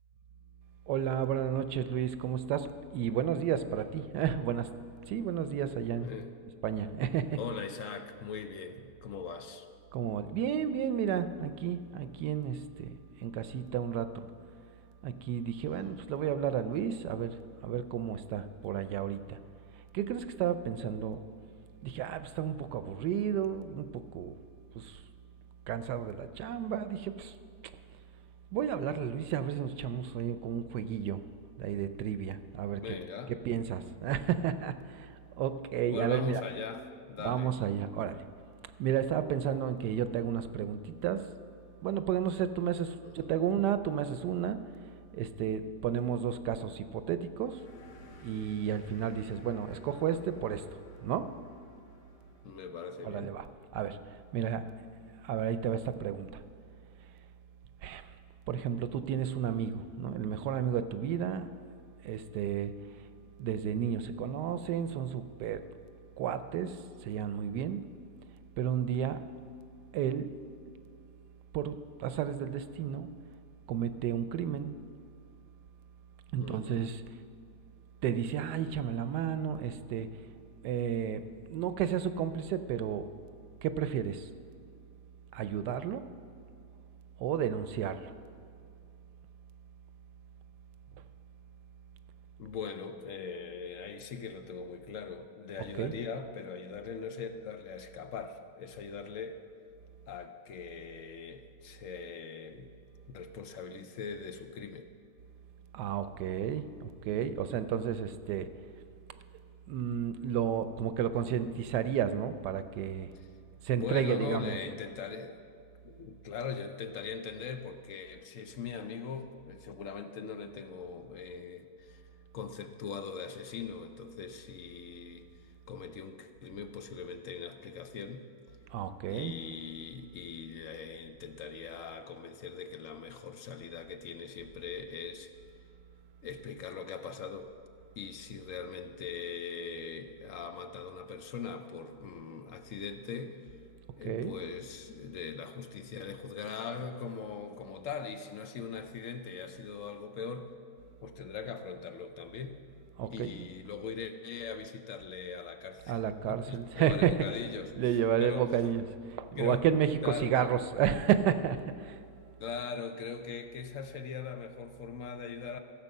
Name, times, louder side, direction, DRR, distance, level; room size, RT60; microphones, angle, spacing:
voice 1, 0.9-4.8 5.1-6.1 6.6-7.6 9.9-12.9 13.2-14.3 15.0-19.4 19.9-21.2 21.8-24.3 24.7-25.0 25.7-27.3 28.5-31.2 31.6-33.0 33.3-36.4 37.2-38.2 38.8-41.3 41.8-44.6 45.1-47.6 48.2-50.7 51.0-51.3 53.0-53.5 53.7-54.0 54.3-54.6 55.2-56.4 57.8-58.1 58.5-61.5 62.0-62.7 63.4-65.6 66.2-67.8 68.6-69.3 69.9-70.4 71.5-73.1 73.7-74.8 76.3-77.0 78.0-80.1 80.6-83.1 83.6-84.3 85.3-86.1 87.2-88.1 95.8-96.0 105.7-108.5 109.7-113.1 113.6-114.6 128.7-129.3 144.0-144.4 153.0-153.5 155.9-157.4 157.8-162.0, right 9 dB, 80° right, 11 dB, 1.1 m, -32 dB
voice 2, 5.9-6.3 6.7-6.8 7.4-9.7 32.8-33.3 35.9-36.8 37.1-37.5 43.0-43.4 52.4-53.3 76.4-76.9 92.4-99.4 100.1-102.7 103.1-104.9 113.2-113.3 113.7-115.4 115.8-122.0 122.3-125.2 125.7-128.2 129.1-135.3 136.2-137.5 138.0-143.4 144.0-150.5 151.0-152.6 153.0-156.0 156.3-158.5 159.4-159.6 160.0-160.5 162.4-165.6, left 6 dB, 65° left, 8 dB, 0.8 m, -41 dB
sound 1, 47.4-54.5, left 2 dB, 90° left, 1.6 m, -54 dB
15.0 x 7.3 x 5.3 m, 2.5 s
omnidirectional pair, 1.8 m